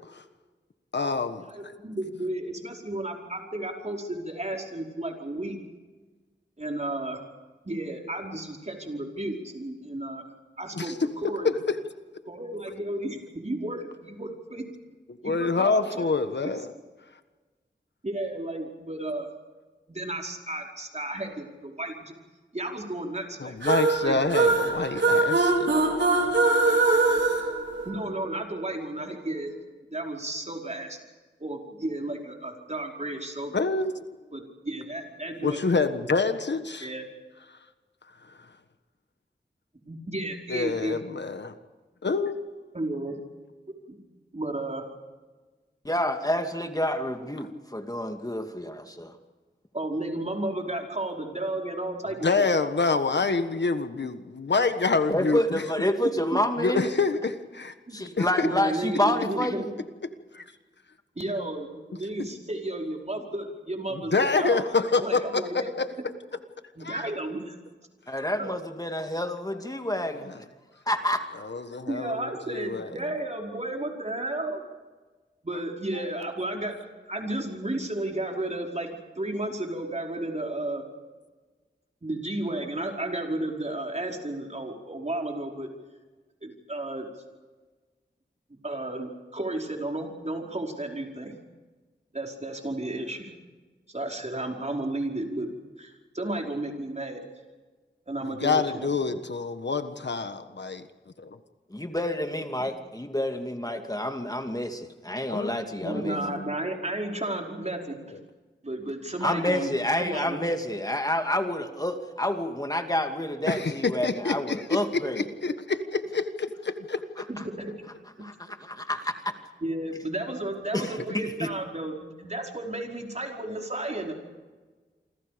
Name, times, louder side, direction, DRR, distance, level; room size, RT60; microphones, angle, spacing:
voice 1, 0.9-1.5 10.7-10.9 11.4-11.8 15.2-16.7 23.4-26.1 26.7-26.8 33.5-33.9 35.4-36.9 38.2-38.5 40.5-41.5 42.0-42.7 52.2-55.6 56.6-57.7 58.2-58.5 60.3-60.4 63.9-65.9 66.8-67.0 68.1-68.2 70.2-70.3 71.4-72.9 98.2-100.9 101.2-101.4 105.2-106.5 113.5-117.0, left 4 dB, 70° left, 9 dB, 1.4 m, -27 dB
voice 2, 1.4-5.6 6.6-7.2 7.6-11.0 11.2-11.5 12.3-14.7 15.2-16.1 16.4-16.5 18.0-19.3 19.9-22.1 22.5-24.5 27.8-29.5 29.9-31.0 31.4-33.6 34.3-35.6 36.8-37.0 39.9-41.0 42.7-43.2 43.9-44.0 44.3-44.8 49.7-52.5 56.0-56.4 57.9-58.0 58.4-59.7 61.1-64.7 65.0-65.7 66.7-67.5 68.4-68.5 71.9-74.6 75.4-76.7 77.1-80.8 82.0-85.7 86.4-87.1 88.6-91.3 92.1-93.3 93.9-95.5 95.8-97.2 98.1-98.9 103.7-103.8 105.8-108.0 108.6-109.7 110.0-110.4 117.3-117.7 118.2-118.3 119.6-124.1, right 1 dB, 35° right, 1 dB, 5.0 m, -33 dB
sound 1, 23.6-28.4, right 3 dB, 80° right, 5.2 m, -23 dB
voice 3, 45.8-49.2 55.1-56.9 57.9-59.7 68.1-70.4 70.9-71.2 101.7-106.2 109.2-115.2 117.2-117.4 118.2-119.1 120.7-121.5, left 1 dB, 20° left, 5 dB, 2.4 m, -29 dB
28.0 x 25.5 x 5.2 m, 1.3 s
cardioid pair, 45°, 19 cm